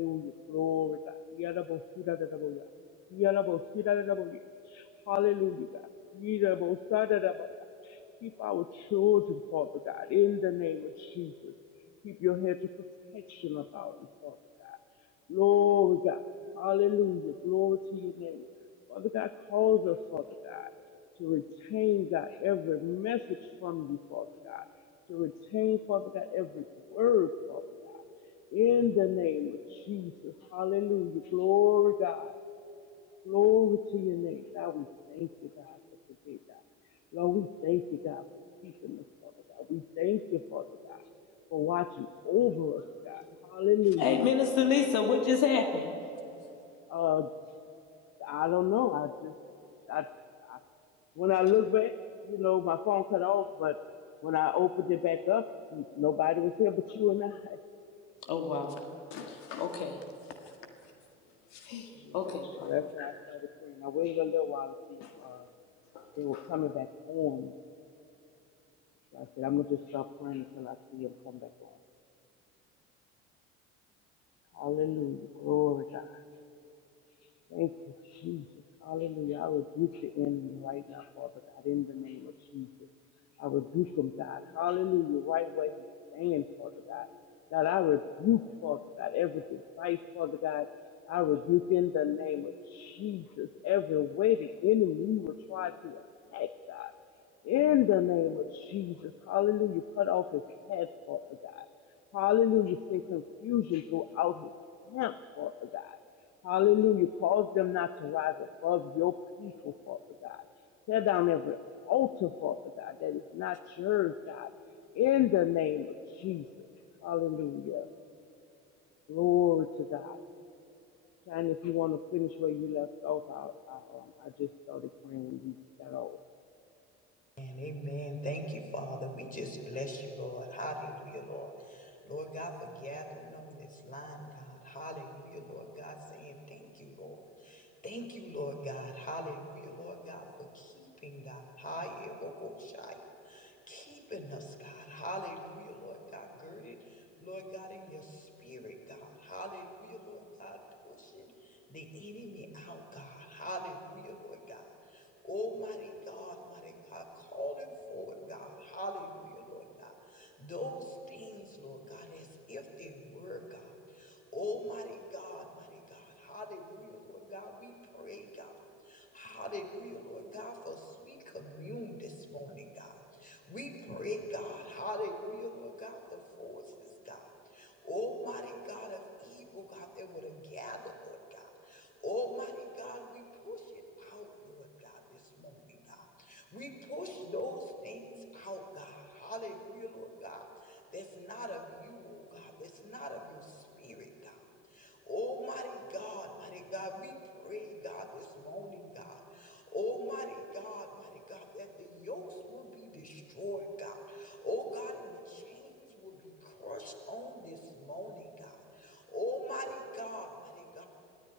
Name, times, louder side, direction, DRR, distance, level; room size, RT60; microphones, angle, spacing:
voice 1, 0.0-2.6 3.1-4.4 4.6-5.9 6.1-11.5 12.0-12.7 13.1-14.8 15.3-16.2 16.6-18.4 18.9-20.7 21.2-24.7 25.1-27.9 28.5-32.4 33.2-35.8 36.3-36.6 37.1-38.2 38.6-41.0 41.5-44.2 46.9-47.3 48.2-49.3 49.9-50.1 50.5-50.6 51.2-52.0 52.3-53.8 54.2-57.6 62.7-65.5 66.2-67.5 69.1-71.7 74.5-76.2 77.5-77.8 78.0-78.5 78.8-82.7 83.4-85.7 86.1-87.1 87.5-90.7 91.1-96.0 96.3-96.9 97.4-101.7 102.1-104.5 104.9-106.0 106.4-110.4 110.9-111.6 111.8-114.5 114.9-116.5 117.0-117.9 119.1-120.2 121.3-126.2, left 12 dB, 50° left, 14 dB, 0.8 m, -30 dB
voice 2, 44.0-45.9 58.2-60.5 61.5-62.7 63.0-63.1 65.0-65.1 65.9-66.5, left 7 dB, 70° left, 5 dB, 2.1 m, -30 dB
voice 3, 127.4-143.0 143.2-150.6 150.8-154.6 154.9-168.5 168.9-172.9 173.2-177.3 177.5-194.4 194.7-210.9, left 1 dB, 25° left, 5 dB, 5.5 m, -43 dB
27.0 x 17.5 x 9.9 m, 2.9 s
hypercardioid pair, 65°, 34 cm